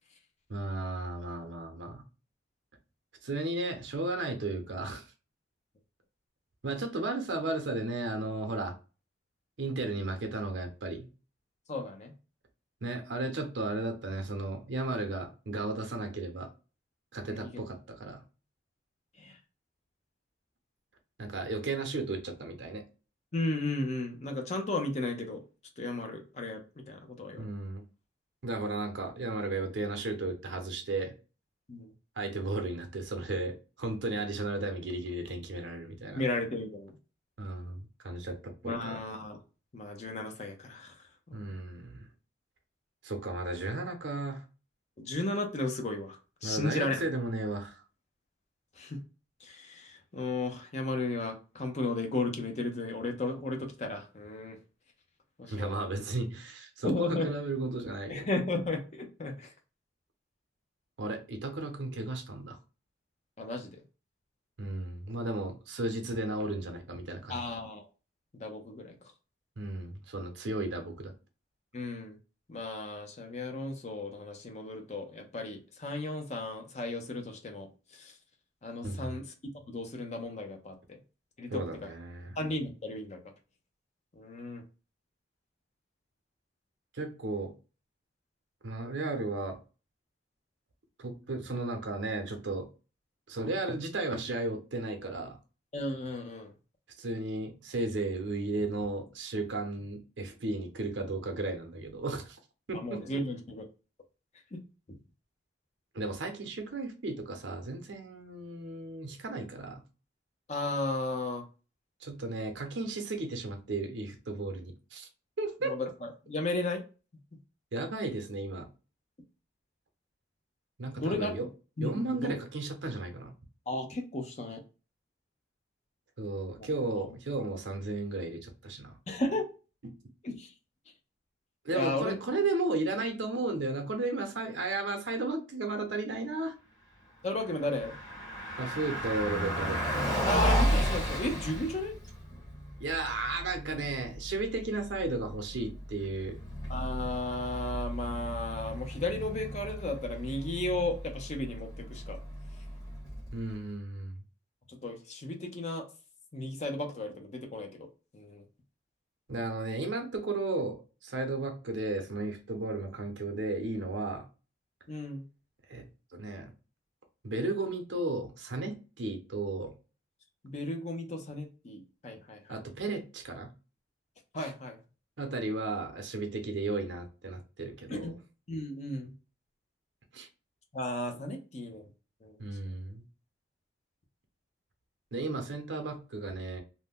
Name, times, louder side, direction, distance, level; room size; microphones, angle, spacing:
voice 1, 0.5-2.0 3.2-5.0 6.6-8.7 9.6-11.1 12.8-16.5 17.1-18.2 21.2-22.8 27.4-27.8 28.4-31.1 32.2-36.2 37.4-37.8 38.0-39.0 41.3-42.1 43.0-44.4 46.4-47.8 55.5-58.3 61.0-62.6 64.6-67.4 69.6-71.1 78.8-79.1 81.5-82.4 86.9-87.5 88.6-89.6 91.0-92.7 93.3-95.4 97.0-102.4 102.7-103.0 105.9-109.8 112.0-115.1 115.4-115.7 117.7-118.7 120.8-121.5 121.8-123.3 126.2-128.9 131.6-136.5 138.6-139.8 142.8-146.4 153.3-154.2 159.3-164.3 165.7-165.8 166.1-166.5 167.2-169.7 172.5-173.5 174.4-174.5 175.2-178.1 180.1-180.3 182.4-183.0 185.1-186.6, right 2 dB, 75° right, 0.7 m, -34 dB
voice 2, 11.7-12.1 17.3-17.6 19.2-19.4 23.3-25.4 25.8-27.5 31.7-31.9 36.2-36.9 38.6-39.4 39.7-41.0 45.0-47.0 48.8-49.0 49.4-54.6 55.4-55.7 56.8-57.3 58.1-59.5 63.4-63.8 67.3-67.9 68.4-69.1 71.7-72.2 72.5-77.7 77.9-78.1 78.6-79.2 79.7-81.0 81.4-81.9 82.4-83.2 84.2-84.6 95.7-96.5 102.7-103.6 104.5-104.6 104.9-105.0 110.5-111.4 115.6-116.8 121.0-121.3 121.8-122.3 123.7-124.6 126.6-126.7 127.0-127.1 129.1-129.4 130.2-130.5 131.7-132.2 137.2-138.0 140.3-141.9 146.7-152.2 154.7-155.9 156.3-157.9 158.1-158.4 164.9-165.2 170.4-172.6 174.3-174.8 177.9-178.1 178.5-179.1 180.7-181.9 182.2-182.4, left 2 dB, 40° left, 0.6 m, -34 dB
Car passing by, 137.4-153.5, equal, 20° left, 1.0 m, -34 dB
2.6 x 2.1 x 3.4 m
head